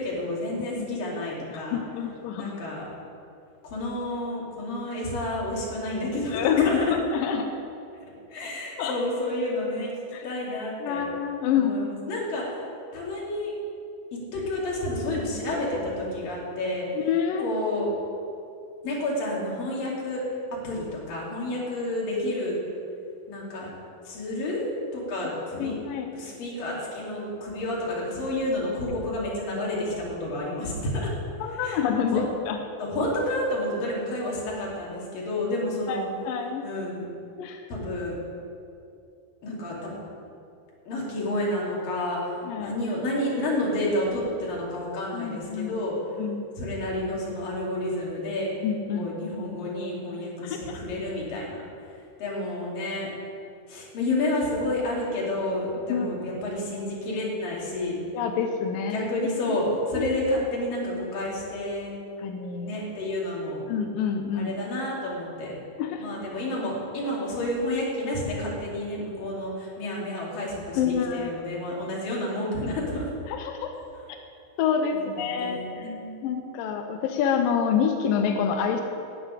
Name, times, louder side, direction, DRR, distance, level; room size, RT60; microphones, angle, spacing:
voice 1, 0.0-1.8 2.4-2.8 3.6-6.9 8.0-9.9 10.2-11.1 11.5-12.7 12.9-13.5 14.1-16.9 17.4-17.9 18.8-20.2 20.6-22.6 23.3-23.7 24.1-24.7 24.9-25.8 26.1-31.1 31.6-31.8 32.1-32.2 32.8-36.1 36.6-37.1 37.7-38.2 39.4-40.0 40.9-46.0 46.6-48.6 48.9-51.6 52.2-53.1 53.7-58.0 58.9-61.9 62.6-63.6 64.3-65.6 66.0-73.1 74.9-76.2, left 1 dB, 60° left, -4 dB, 4.2 m, -30 dB
voice 2, 1.5-2.6 6.3-7.5 8.8-9.0 10.1-10.3 10.8-11.9 17.0-17.5 25.6-26.1 31.4-32.6 35.9-36.0 36.3-36.7 37.4-37.6 42.5-42.7 45.1-45.7 46.2-46.5 48.6-49.1 50.4-50.8 55.9-56.1 58.1-59.1 59.9-60.1 62.2-62.7 63.7-64.5 65.8-66.1 70.8-71.3 73.3-73.7 74.6-75.9 76.2-78.8, left 7 dB, 80° left, 4 dB, 2.1 m, -27 dB
11.5 x 7.2 x 9.7 m, 2.6 s
omnidirectional pair, 4.7 m